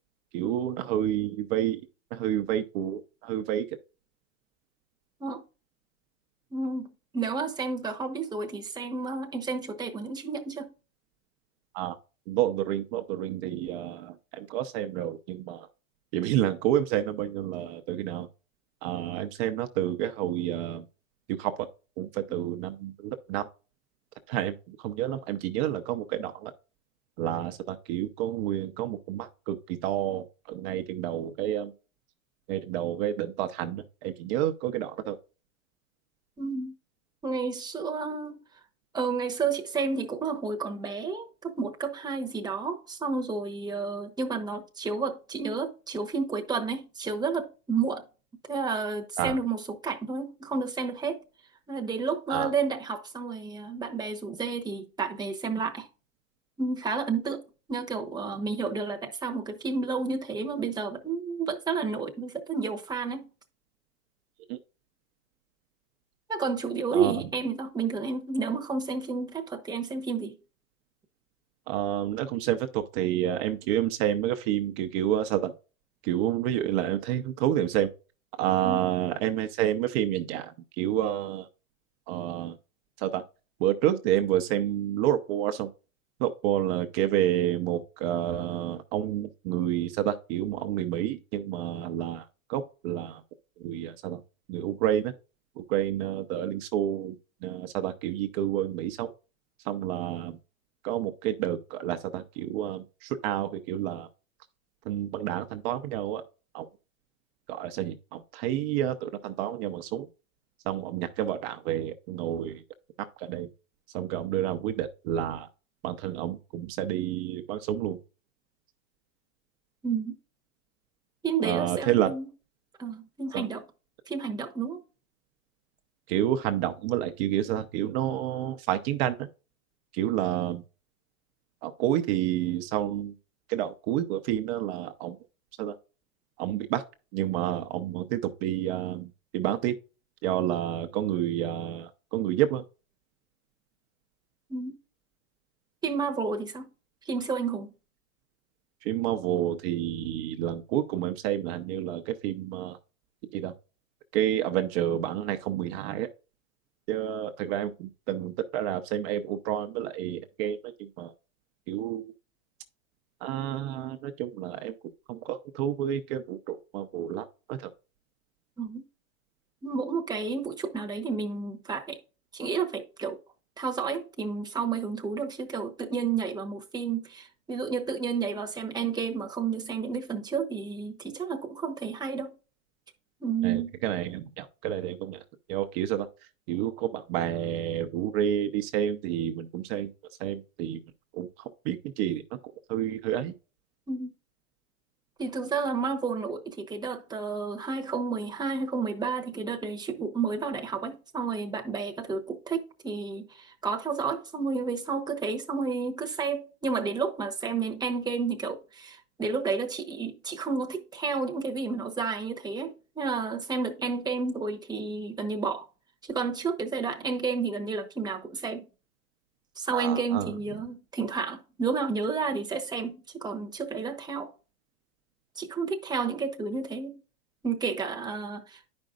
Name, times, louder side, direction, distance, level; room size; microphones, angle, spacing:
voice 1, 0.3-1.8 2.1-3.7 11.7-12.0 12.3-15.7 16.1-18.3 18.8-20.9 21.3-21.7 22.0-23.5 24.3-26.5 27.2-31.7 32.5-35.2 49.2-49.4 52.3-52.5 64.5-64.6 66.9-67.2 71.7-75.5 76.0-77.9 78.4-81.5 82.1-82.6 83.0-83.2 83.6-85.7 86.2-93.2 93.6-94.2 94.5-95.1 95.6-99.1 99.6-100.4 100.8-104.1 104.8-106.2 106.5-106.7 107.5-110.1 110.6-112.6 113.2-113.5 113.9-115.5 115.8-118.0 121.4-122.1 123.3-123.5 126.1-129.3 129.9-130.6 131.6-133.2 133.5-135.2 135.6-135.8 136.4-136.8 137.1-139.8 140.2-142.6 148.8-152.8 153.3-153.5 154.1-156.1 156.9-161.1 161.7-162.1 163.2-164.7 165.1-167.7 183.4-185.2 185.5-186.1 186.5-189.9 190.2-190.8 191.1-192.2 192.7-193.3 219.7-220.3, right 12 dB, 50° right, 0.8 m, -29 dB
voice 2, 6.5-10.7 22.3-22.4 36.4-36.7 37.2-38.4 38.9-48.0 48.5-51.2 51.7-55.9 56.6-57.4 57.7-63.3 66.3-70.3 78.6-78.8 119.8-120.2 121.2-122.3 122.8-123.6 124.1-124.8 144.5-144.8 145.8-146.7 147.0-147.7 168.6-168.8 169.6-172.0 172.3-173.2 173.6-182.3 183.2-183.7 193.9-194.1 195.2-215.7 216.1-218.6 219.6-224.3 225.4-227.0 227.4-228.7, right 5 dB, 10° right, 1.1 m, -31 dB
10.5 x 5.3 x 2.5 m
hypercardioid pair, 115°, 41 cm